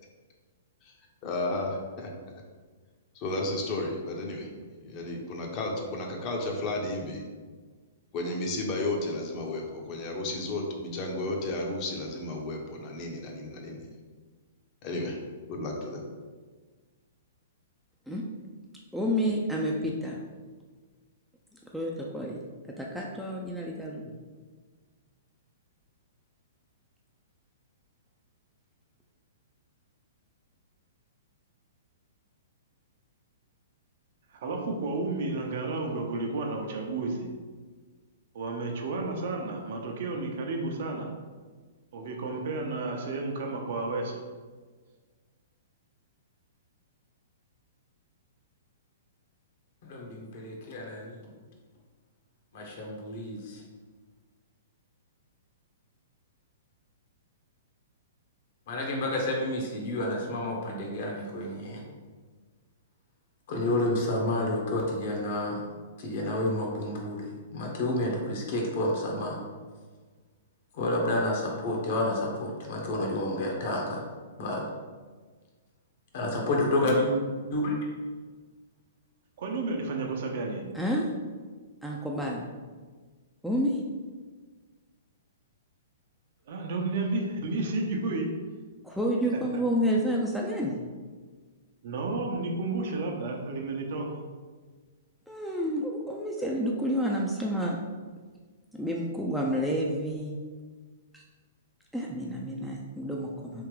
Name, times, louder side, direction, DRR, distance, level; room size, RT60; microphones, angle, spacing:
voice 1, 1.2-2.2 3.1-4.5 4.8-7.3 8.1-13.8 14.8-15.2 15.5-16.0, left 2 dB, 35° left, 1 dB, 0.8 m, -33 dB
voice 2, 18.9-20.2 21.7-22.4 22.7-24.1 80.7-81.1 81.8-82.4 83.4-83.8 88.8-90.8 95.3-97.8 98.8-100.4 101.1-101.2 101.9-103.7, equal, ahead, -3 dB, 0.4 m, -29 dB
voice 3, 34.3-37.3 38.3-41.1 41.9-44.2 76.8-77.0 79.4-80.7 86.5-88.3 91.8-94.1, right 3 dB, 60° right, 1 dB, 0.6 m, -32 dB
voice 4, 49.8-51.3 52.5-53.6 58.7-61.8 63.5-65.6 66.0-69.4 70.7-74.0 74.4-74.6 76.1-77.1 77.5-77.8, left 1 dB, 55° left, -1 dB, 1.0 m, -30 dB
3.4 x 2.9 x 3.3 m, 1.4 s
hypercardioid pair, 120°, 0 cm